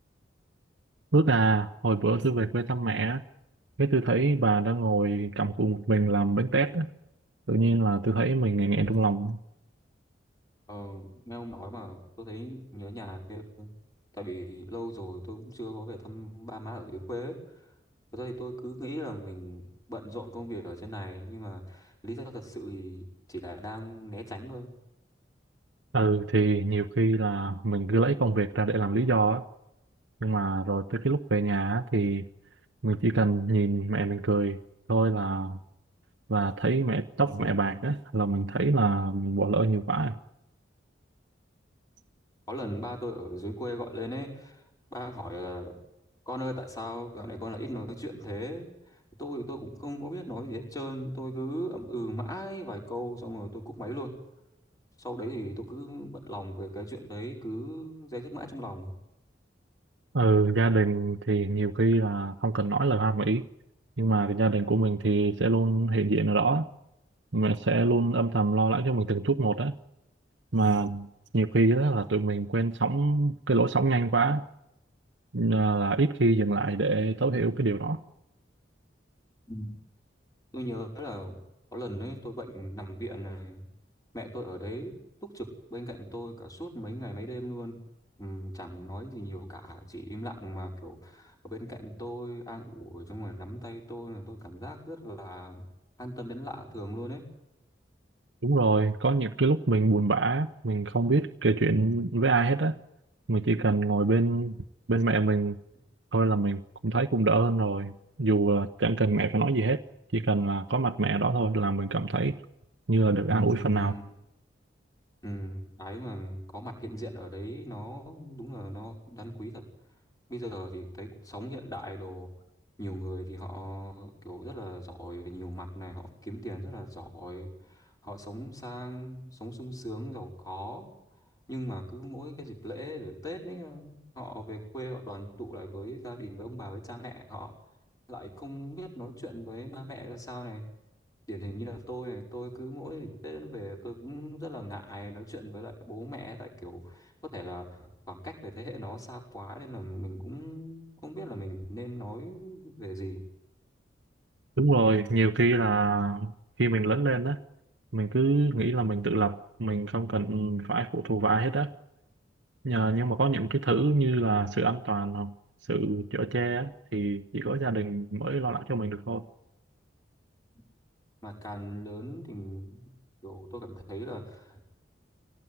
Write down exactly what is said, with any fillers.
Phước à, hồi bữa tôi về quê thăm mẹ á, cái tôi thấy bà đang ngồi cầm cụi một mình làm bánh tét á. Tự nhiên là tôi thấy mình nghẹn nghẹn trong lòng. Ờ, nghe ông nói mà tôi thấy nhớ nhà kia. Tại vì lâu rồi tôi cũng chưa có về thăm ba má ở dưới quê ấy. Ở đây tôi cứ nghĩ là mình bận rộn công việc ở trên này, nhưng mà lý do thật sự thì chỉ là đang né tránh thôi. Ừ thì nhiều khi là mình cứ lấy công việc ra để làm lý do á. Nhưng mà rồi tới cái lúc về nhà á, thì mình chỉ cần nhìn mẹ mình cười thôi là và thấy mẹ tóc mẹ bạc á là mình thấy là mình bỏ lỡ nhiều quá. Có lần ba tôi ở dưới quê gọi lên ấy, ba hỏi là con ơi tại sao dạo này con lại ít nói chuyện thế. Tôi tôi cũng không có biết nói gì hết trơn, tôi cứ ậm ừ mãi vài câu xong rồi tôi cúp máy luôn. Sau đấy thì tôi cứ bận lòng về cái chuyện đấy, cứ dây dứt mãi trong lòng. Ừ, gia đình thì nhiều khi là không cần nói lời hoa mỹ, nhưng mà cái gia đình của mình thì sẽ luôn hiện diện ở đó. Mẹ sẽ luôn âm thầm lo lắng cho mình từng chút một á, mà nhiều khi đó là tụi mình quên sống cái lối sống nhanh quá, là ít khi dừng lại để thấu hiểu cái điều đó. Ừ. Tôi nhớ là có lần ấy tôi bệnh nằm viện này, mẹ tôi ở đấy túc trực bên cạnh tôi cả suốt mấy ngày mấy đêm luôn. Ừ, chẳng nói gì nhiều cả, chỉ im lặng mà kiểu ở bên cạnh tôi an ủi trong rồi nắm tay tôi, là tôi cảm giác rất là an tâm đến lạ thường luôn ấy. Đúng rồi, có những cái lúc mình buồn bã mình không biết kể chuyện với ai hết á, mình chỉ cần ngồi bên bên mẹ mình thôi là mình cũng thấy cũng đỡ hơn rồi. Dù là chẳng cần mẹ phải nói gì hết, chỉ cần là có mặt mẹ đó thôi là mình cảm thấy như là được an ủi phần nào. Ừ, cái mà có mặt hiện diện ở đấy nó đúng là nó đáng quý thật. Bây giờ thì thấy cuộc sống hiện đại đồ, nhiều người thì họ kiểu rất là giỏi về nhiều mặt này, họ kiếm tiền rất là giỏi, họ sống sang sống sung sướng giàu có, nhưng mà cứ mỗi cái dịp lễ để Tết ấy, họ về quê họ đoàn tụ lại với gia đình, với ông bà, với cha mẹ, họ lại không biết nói chuyện với ba mẹ ra sao này. Điển hình như là tôi này, tôi cứ mỗi dịp Tết về tôi cũng rất là ngại nói chuyện với lại bố mẹ, tại kiểu có thể là khoảng cách về thế hệ nó xa quá, nên là mình cũng không biết là mình nên nói về gì. Đúng rồi, nhiều khi là khi mình lớn lên á, mình cứ nghĩ là mình tự lập, mình không cần phải phụ thuộc vào ai hết á. Nhờ, nhưng mà có những cái thứ như là sự an toàn hoặc sự chở che á, thì chỉ có gia đình mới lo lắng cho mình được thôi. Mà càng lớn thì kiểu tôi cảm thấy là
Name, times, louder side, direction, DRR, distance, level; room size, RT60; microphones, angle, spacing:
voice 1, 1.1-3.2 3.8-6.9 7.5-9.4 25.9-29.4 30.2-32.3 32.8-34.6 34.9-35.6 36.3-40.2 60.1-63.4 64.0-66.6 67.3-69.7 70.5-71.1 71.3-74.4 75.3-78.0 98.4-102.7 103.3-104.6 104.9-105.6 106.1-107.9 108.2-109.8 110.1-112.4 112.9-113.9 154.6-156.3 156.6-157.4 157.9-161.7 162.6-165.3 165.7-169.2, right 3 dB, 85° right, 4 dB, 1.0 m, -25 dB
voice 2, 10.7-13.7 14.1-17.7 18.1-24.7 42.5-45.8 46.3-54.1 55.0-58.9 79.5-79.7 80.5-81.4 81.7-83.7 84.1-87.8 88.2-95.6 96.0-97.2 113.7-114.0 115.2-119.6 120.3-122.3 122.8-130.9 131.5-137.6 138.1-140.6 141.3-153.2 171.2-172.9 173.2-174.7, equal, 20° left, 1 dB, 5.4 m, -39 dB
24.5 x 18.5 x 9.5 m, 0.89 s
head